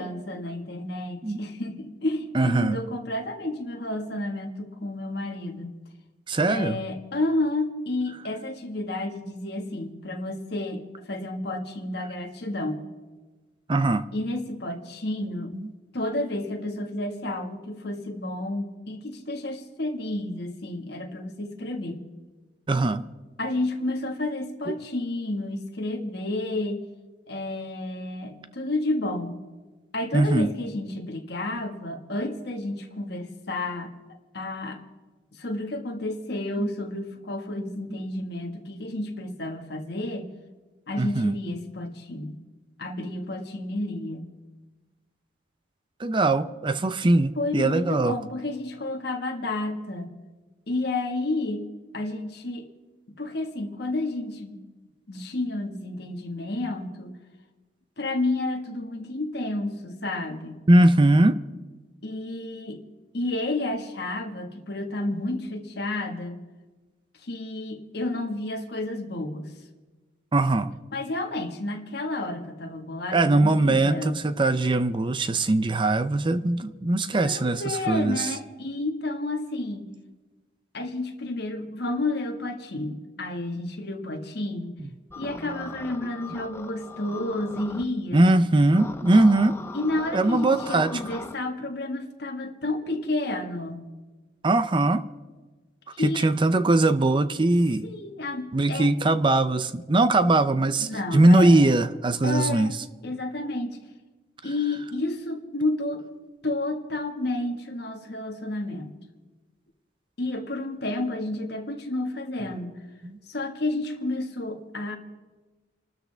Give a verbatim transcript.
na internet Aham. mudou completamente meu relacionamento com o meu marido. Sério? É, aham. E essa atividade dizia assim, para você fazer um potinho da gratidão. Aham. E nesse potinho, toda vez que a pessoa fizesse algo que fosse bom e que te deixasse feliz, assim, era para você escrever. Aham. A gente começou a fazer esse potinho, escrever, é, tudo de bom. Aí toda vez que Uhum. a gente brigava, antes da gente conversar a- sobre o que aconteceu, sobre o- qual foi o desentendimento, o que que a gente precisava fazer, a gente Uhum. lia esse potinho. Abria o potinho e lia. Legal. É fofinho. Foi E é muito legal. bom, porque a gente colocava a data. E aí a gente. Porque assim, quando a gente tinha um desentendimento, pra mim era tudo muito intenso, sabe? Uhum. E, e ele achava que por eu estar muito chateada, que eu não via as coisas boas. Aham. Mas realmente, naquela hora que eu tava bolada, É, eu no não momento via. que você tá de angústia, assim, de raiva, você não esquece Não dessas vê, né? coisas. E então, assim, a gente primeiro, vamos ler o potinho. Aí a gente lia o potinho e acabava lembrando de algo gostoso e ria. Uhum. Uhum. E na hora É que a uma boa gente ia tática. conversar, o problema estava tão pequeno Aham. Porque tinha que, tanta coisa boa que sim, meio a- que é, acabava, assim. Não acabava, mas não, é, diminuía as coisas é, ruins. exatamente. E isso mudou totalmente o nosso relacionamento. E por um tempo a gente até continuou fazendo. Só que a gente começou a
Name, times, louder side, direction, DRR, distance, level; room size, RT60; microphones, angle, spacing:
voice 1, 0.0-5.7 6.4-12.8 14.1-15.5 15.9-22.0 23.4-26.8 27.3-29.4 29.9-33.9 34.3-34.8 35.3-40.3 40.9-42.4 42.8-44.2 46.7-46.8 47.3-50.1 50.7-51.6 51.9-52.7 53.2-54.6 55.1-57.1 58.0-60.6 62.0-62.8 63.1-66.4 67.2-69.5 70.9-74.2 77.2-79.9 80.7-84.8 85.2-88.3 89.7-93.8 95.9-96.3 97.8-98.9 100.8-101.6 102.2-102.7 103.0-103.8 104.4-106.0 106.4-108.9 110.2-112.7 113.3-115.0, left 2 dB, 60° left, 5 dB, 1.6 m, -31 dB
voice 2, 2.3-2.8 6.3-6.8 13.7-14.0 15.5-15.7 22.7-23.1 24.7-24.8 30.1-30.5 36.6-36.7 41.0-41.3 46.0-48.1 60.7-61.4 65.1-65.2 70.3-70.7 73.1-78.3 88.1-89.6 90.1-90.9 94.4-95.0 96.0-97.9 98.5-102.8 113.0-113.2, right 2 dB, 25° right, 11 dB, 0.5 m, -21 dB
sound 1, 85.1-87.8 88.7-91.3, left 2 dB, 15° left, 0.7 m, -39 dB
28.5 x 13.0 x 3.4 m, 1.2 s
head